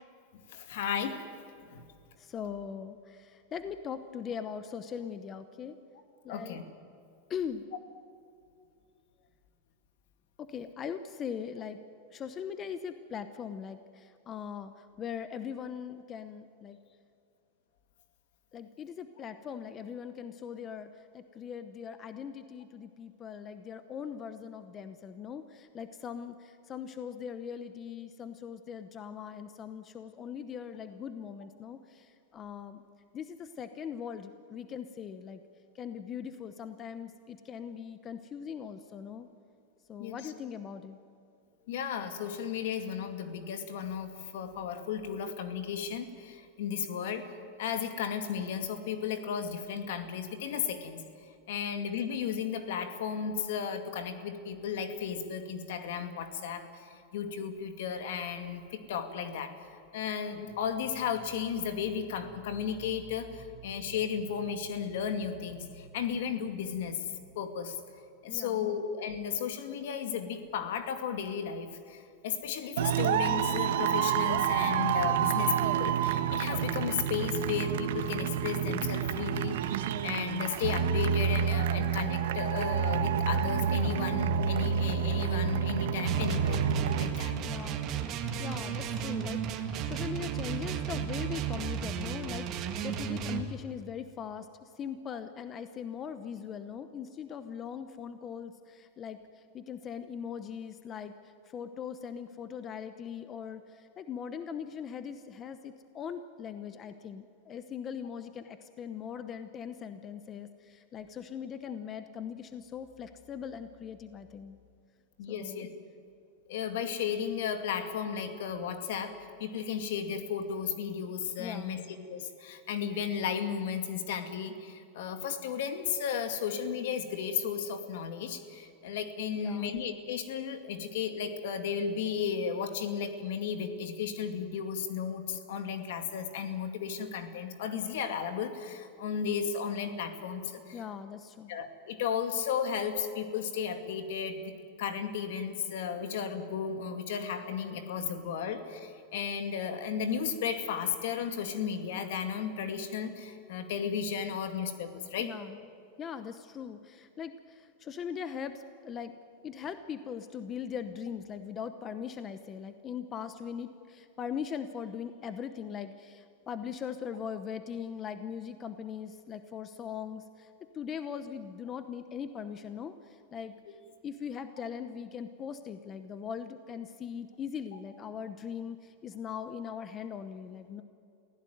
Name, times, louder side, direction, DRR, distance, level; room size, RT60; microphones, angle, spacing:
voice 1, 0.5-1.2 1.6-1.8 6.3-6.6 40.0-40.3 41.7-47.2 47.6-51.0 51.5-67.0 67.4-67.8 68.2-86.6 87.0-87.4 115.2-115.7 116.5-119.1 119.4-140.8 141.5-144.5 144.8-155.3, left 7 dB, 70° left, 7 dB, 2.3 m, -34 dB
voice 2, 2.2-5.8 6.2-6.6 7.3-7.6 10.4-11.8 12.1-16.8 18.5-32.8 33.1-35.4 35.7-39.3 39.9-41.0 68.2-68.7 87.5-87.9 88.4-114.6 115.3-115.6 121.4-121.8 129.4-129.7 140.7-141.5 155.2-155.6 156.0-159.1 159.4-173.8 174.0-180.8, left 7 dB, 25° left, 10 dB, 0.9 m, -40 dB
sound 1, 60.3-69.0, right 3 dB, 5° right, 4.9 m, -53 dB
sound 2, 72.8-87.1, right 8 dB, 75° right, 1.4 m, -29 dB
sound 3, 86.0-93.5, right 8 dB, 35° right, 1.8 m, -34 dB
23.5 x 16.0 x 9.4 m, 2.5 s
supercardioid pair, 145°, 0 cm